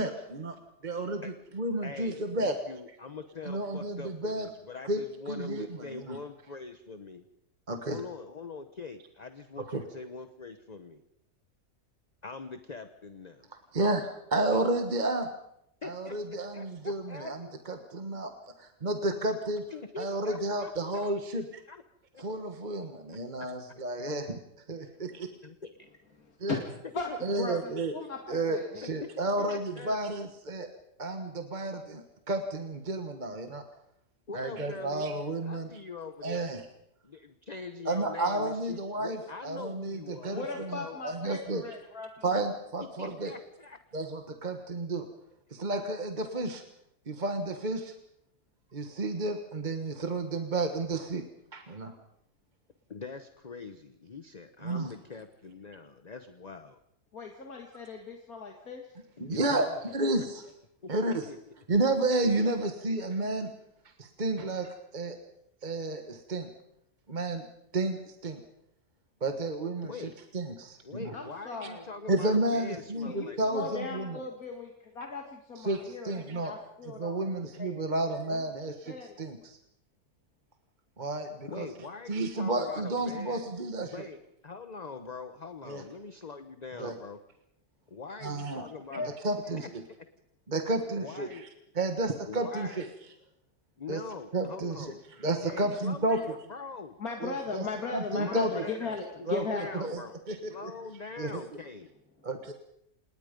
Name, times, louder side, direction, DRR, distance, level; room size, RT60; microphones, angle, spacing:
voice 1, 0.0-0.5 0.8-1.2 1.6-2.6 3.4-4.5 4.8-6.2 7.7-8.0 9.6-9.8 13.7-15.3 15.8-18.3 18.6-19.6 20.0-21.6 22.2-24.4 24.7-25.3 26.4-26.6 27.2-27.9 28.3-30.7 31.0-33.6 34.3-35.7 36.2-36.6 37.8-41.6 42.2-43.3 43.9-45.0 45.5-46.6 47.1-47.9 48.7-51.2 51.5-51.9 54.6-55.0 59.2-60.5 60.9-61.3 61.7-63.5 64.0-65.2 65.6-66.5 67.1-67.5 67.7-68.4 69.2-71.1 72.1-74.2 75.6-76.5 76.8-79.6 81.0-81.7 82.1-84.1 85.6-85.8 86.7-87.0 88.2-89.8 90.5-91.5 91.7-93.1 93.9-94.0 94.3-96.2 97.2-97.6 97.9-98.5 99.3-100.0 100.3-100.7 101.0-101.3 102.2-102.5, right 2 dB, 30° right, 6 dB, 1.4 m, -31 dB
voice 2, 1.8-7.2 7.9-11.0 12.2-13.4 15.8-16.2 16.5-17.6 19.7-21.1 21.7-21.8 22.1-22.2 25.4-25.9 27.1-27.2 28.8-28.9 29.1-30.0 34.3-35.1 35.5-36.5 37.0-40.4 40.7-41.0 42.3-42.4 43.0-43.8 52.9-56.8 59.2-59.8 60.8-60.9 61.3-61.4 69.8-70.1 70.8-73.7 81.5-83.4 83.8-87.2 87.9-89.1 89.6-89.7 91.0-91.5 92.3-92.8 93.8-95.0 95.4-97.0 98.2-99.0 99.3-100.2 100.5-101.9, left 4 dB, 30° left, 9 dB, 1.0 m, -43 dB
voice 3, 26.9-28.8 40.3-42.1 57.1-58.8 71.1-71.9 73.0-77.3 77.6-77.9 78.3-78.4 78.9-79.1 88.9-89.2 97.0-99.7, left 4 dB, 70° left, 2 dB, 2.5 m, -37 dB
28.0 x 19.5 x 5.3 m, 0.79 s
omnidirectional pair, 1.6 m